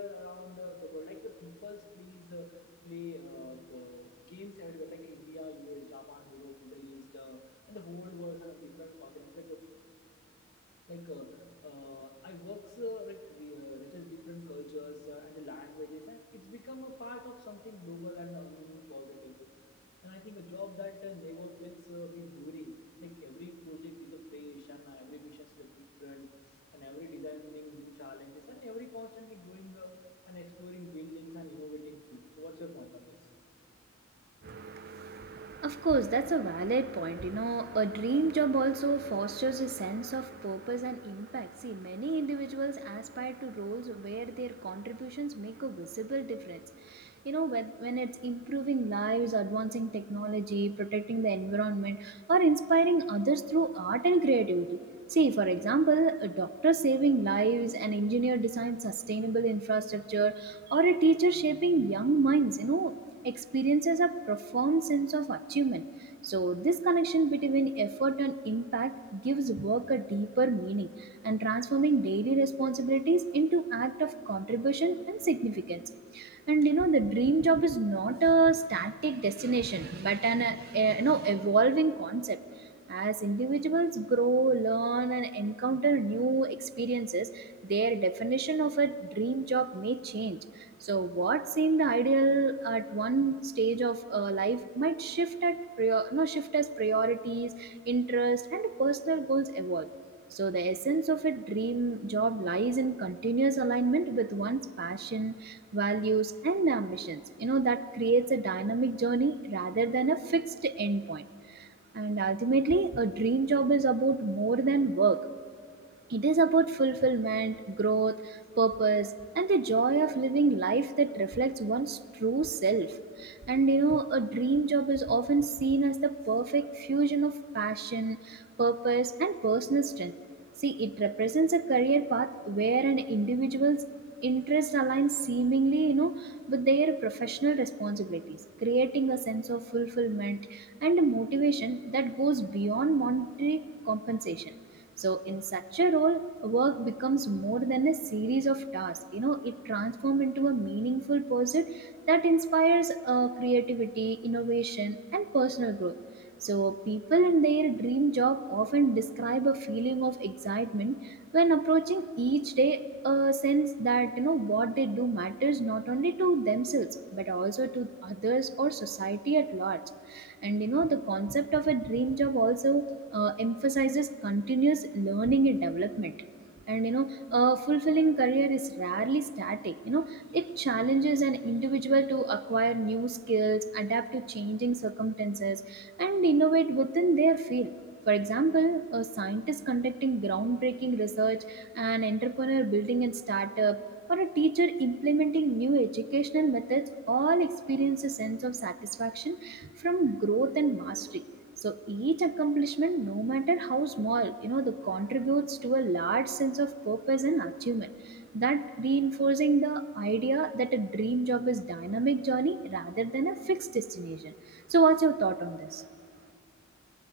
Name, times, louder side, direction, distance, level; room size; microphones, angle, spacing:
voice 1, 0.0-2.6 2.8-7.4 7.7-9.6 10.9-19.5 20.0-26.3 26.7-30.0 30.2-33.2, left 2 dB, 55° left, 1.4 m, -45 dB
voice 2, 34.4-54.7 55.1-63.0 63.2-65.8 66.2-75.8 76.1-82.4 82.9-90.4 90.8-99.9 100.3-111.2 111.5-111.7 111.9-115.2 116.1-130.1 130.6-133.8 134.2-144.5 145.0-156.0 156.4-169.8 170.1-176.1 176.7-187.7 188.1-193.8 194.1-201.2 201.6-215.8, right 3 dB, 50° right, 0.7 m, -28 dB
29.0 x 20.0 x 9.4 m
head